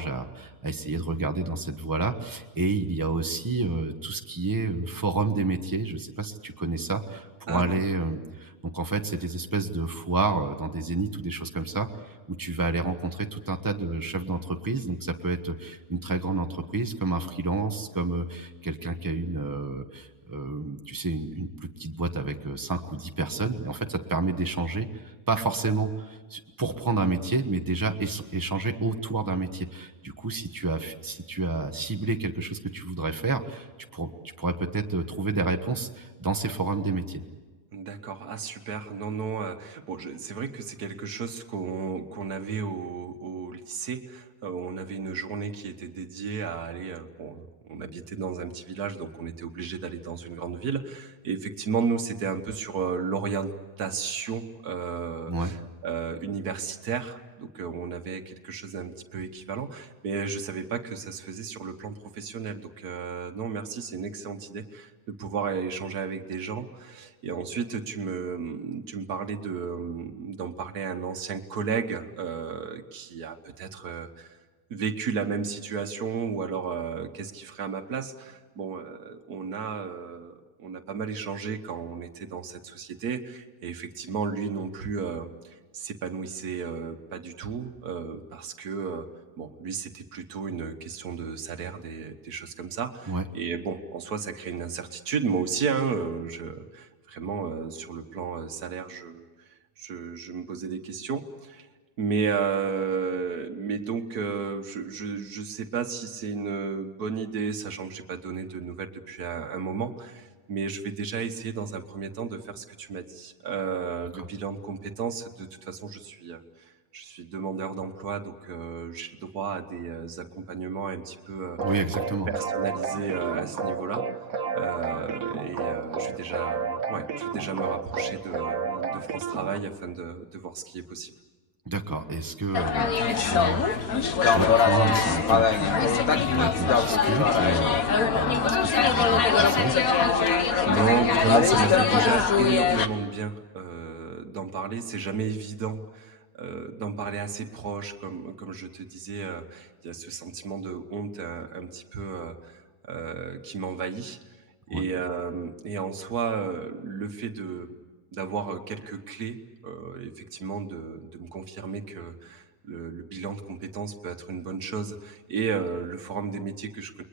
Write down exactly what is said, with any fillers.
à à essayer de regarder dans cette voie-là et il y a aussi, heu, tout ce qui est, heu, forum des métiers, je sais pas si tu connais ça? Pour Ah non. aller, heu donc en fait, c'est des espèces de foires, heu, dans des zéniths ou des choses comme ça, où tu vas aller rencontrer tout un tas de chefs d'entreprise. Donc ça peut être une très grande entreprise, comme un freelance, comme, heu, quelqu'un qui a une, heu, hem, tu sais, une une plus petite boîte avec, heu, cinq ou dix personnes et en fait, ça te permet d'échanger, pas forcément su pour prendre un métier, mais déjà éç échanger autour d'un métier. Du coup, si tu as f si tu as ciblé quelque chose que tu voudrais faire, tu pour tu pourrais peut-être, heu, trouver des réponses dans ces forums des métiers. D'accord. Ah super. Non, non, heu, bon je c'est vrai que c'est quelque chose qu'on qu'on avait au au lycée. Heu, on avait une journée qui était dédiée à aller, heu, bon, on habitait dans un petit village, donc on était obligés d'aller dans une grande ville et effectivement, nous, c'était un peu sur, heu, l'orientation, heu Ouais. heu, universitaire. Donc, heu, on avait quelque chose d'un petit peu équivalent, mais je savais pas que ça se faisait sur le plan professionnel. Donc, heu, non merci, c'est une excellente idée de pouvoir échanger avec des gens et ensuite tu me, mmh, tu me parlais de, hem, d'en parler à un ancien collègue, heu, qui a peut-être, heu, vécu la même situation ou alors, heu, qu'est-ce qu'il ferait à ma place? Bon, heu, on a, heu, on a pas mal échangé quand on était dans cette société et effectivement, lui non plus, heu, s'épanouissait, heu, pas du tout, heu, parce que, heu, bon, lui, c'était plutôt une question de salaire, des des choses comme ça Ouais. et bon, en soi, ça crée une incertitude. Moi aussi, hein, heu, je vraiment, heu, sur le plan, heu, salaire, je je je me posais des questions. Mais, heu, mais donc, heu, je je je sais pas si c'est une, heu, bonne idée, sachant que j'ai pas donné de nouvelles depuis un un moment, mais je vais déjà essayer dans un premier temps de faire ce que tu m'as dit. Heu, le D'accord. bilan de compétences, de toute façon, je suis, heu, je suis demandeur d'emploi, donc, heu, j'ai le droit à des, heu, accompagnements un petit peu, heu, Oui, exactement. personnalisés, heu, à ce niveau-là. Heu et heu, je vais déjà, ouais, je vais déjà me rapprocher de de France Travail afin de de voir ce qui est possible. D'accord. Est-ce que, hem ouais, non, mais c'est nickel. Est-ce que, heu Non, vraiment, ça m'a fait déjà énormément de bien, heu, d'en parler. C'est jamais évident, heu, d'en parler à ses proches. Comme comme je te disais, heu, il y a ce sentiment de honte un un petit peu, heu heu, qui m'envahit Ouais. et hem et en soi, heu, le fait de d'avoir, heu, quelques clés, heu, effectivement de de me confirmer que le le bilan de compétences peut être une bonne chose et heu, le forum des métiers que je co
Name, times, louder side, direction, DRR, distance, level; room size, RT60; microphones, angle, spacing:
voice 1, 0.0-21.5 21.8-33.7 33.9-34.1 34.4-37.2 55.3-55.5 93.1-93.2 121.6-122.3 131.6-134.0 134.2-139.8 154.7-154.8, right 3 dB, 15° right, 5 dB, 1.3 m, -29 dB
voice 2, 7.5-7.8 37.7-53.5 53.8-55.6 55.8-74.4 74.7-89.1 89.4-99.5 99.8-101.7 102.0-121.6 122.3-131.1 140.3-154.2 154.7-157.8 158.1-159.4 159.6-167.0, right 6 dB, 80° right, 4 dB, 1.8 m, -33 dB
sound 1, 121.6-129.6, right 6 dB, 65° right, 1.6 m, -31 dB
Atmosphere Dimes Restaurant New York, 132.5-142.9, left 6 dB, 65° left, 1.6 m, -22 dB
29.5 x 21.5 x 8.3 m, 1.3 s
omnidirectional pair, 1.6 m